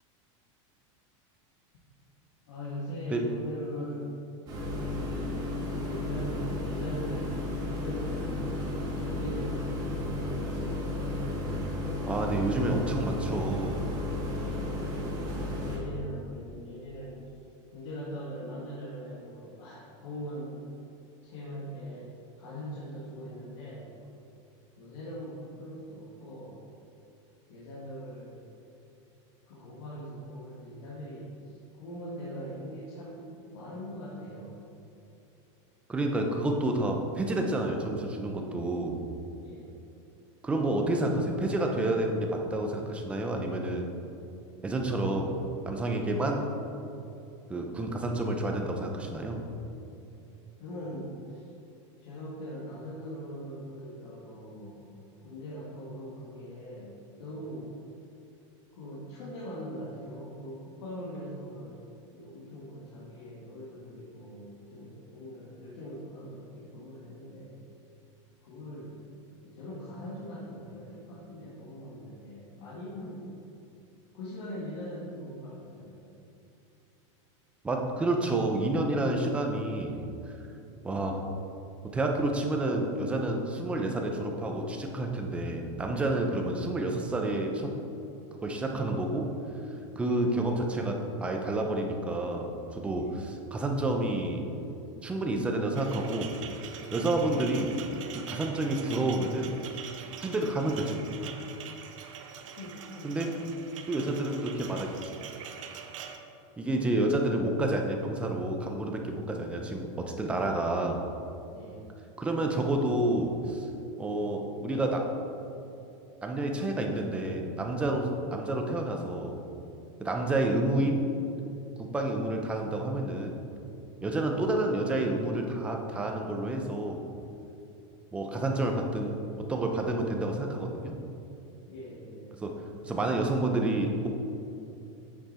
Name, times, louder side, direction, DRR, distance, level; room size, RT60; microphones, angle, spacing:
voice 1, 2.5-4.2 4.7-5.4 5.8-11.2 12.2-12.3 14.2-14.6 15.6-17.2 17.7-20.6 21.2-24.1 24.8-26.6 27.5-28.4 29.5-33.2 33.5-34.6 39.4-39.7 50.6-51.5 52.0-54.9 55.2-57.7 58.7-67.5 68.4-69.0 69.4-73.4 74.1-76.1 86.3-86.5 88.5-88.6 90.0-90.3 92.9-93.2 102.6-103.4 111.5-111.9 131.7-132.3, equal, 60° left, -6 dB, 1.6 m, -41 dB
sound 1, 4.5-15.8, left 1 dB, 25° right, 1.6 m, -33 dB
voice 2, 12.1-13.9 35.9-39.0 40.4-43.9 44.6-45.4 45.7-46.5 47.5-49.4 77.6-80.3 80.8-81.2 81.8-87.7 88.4-89.3 90.0-94.5 95.0-96.3 96.9-97.8 98.1-99.5 100.2-101.0 103.0-103.3 103.9-105.1 106.6-111.0 112.2-113.7 114.0-115.1 116.2-119.4 120.0-121.1 121.8-123.4 124.0-127.0 128.1-130.9 132.4-134.1, right 1 dB, 5° right, 2 dB, 0.5 m, -29 dB
sound 2, 95.7-106.2, right 7 dB, 90° right, 0.8 m, -44 dB
8.6 x 5.7 x 4.3 m, 2.7 s
supercardioid pair, 170°, 16 cm